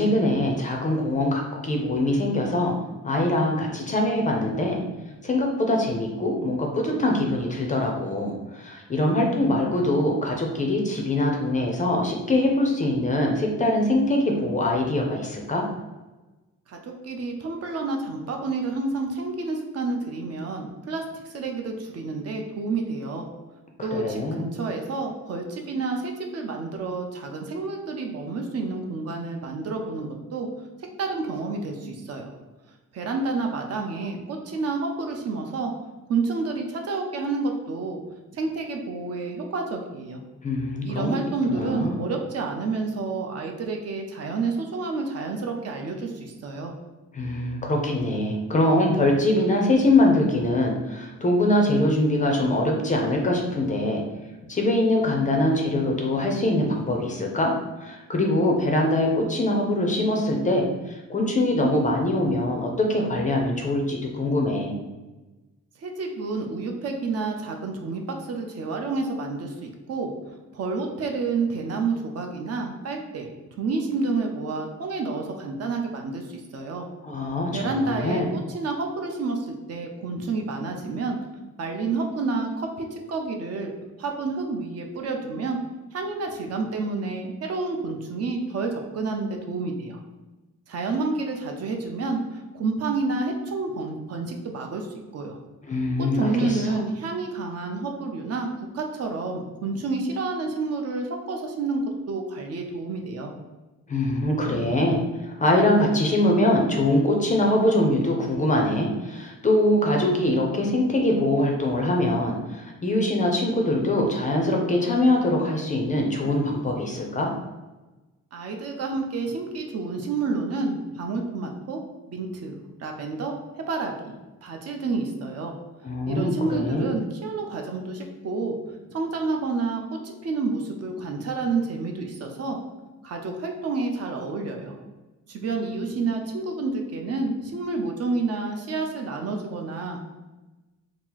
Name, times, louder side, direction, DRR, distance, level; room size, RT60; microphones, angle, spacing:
voice 1, 0.0-2.8 3.0-4.8 5.2-15.6 23.9-24.4 40.4-41.2 41.5-42.0 47.1-54.0 54.5-57.5 57.8-64.8 77.0-78.3 95.6-96.8 103.9-117.3 125.8-126.9, left 1 dB, 25° left, 1 dB, 0.4 m, -23 dB
voice 2, 16.7-23.3 23.8-30.5 31.0-32.3 32.9-35.7 36.1-38.0 38.3-40.2 40.8-46.7 65.8-73.3 73.6-76.9 77.5-81.2 81.6-83.7 84.0-85.6 85.9-90.0 90.7-94.9 95.1-95.4 96.0-98.5 98.7-103.3 118.3-121.8 122.1-122.5 122.8-123.3 123.7-125.6 126.1-128.6 128.9-132.6 133.0-134.8 135.3-140.1, right 3 dB, 55° right, 3 dB, 0.5 m, -29 dB
2.8 x 2.4 x 3.8 m, 1.1 s
wide cardioid pair, 165°, 31 cm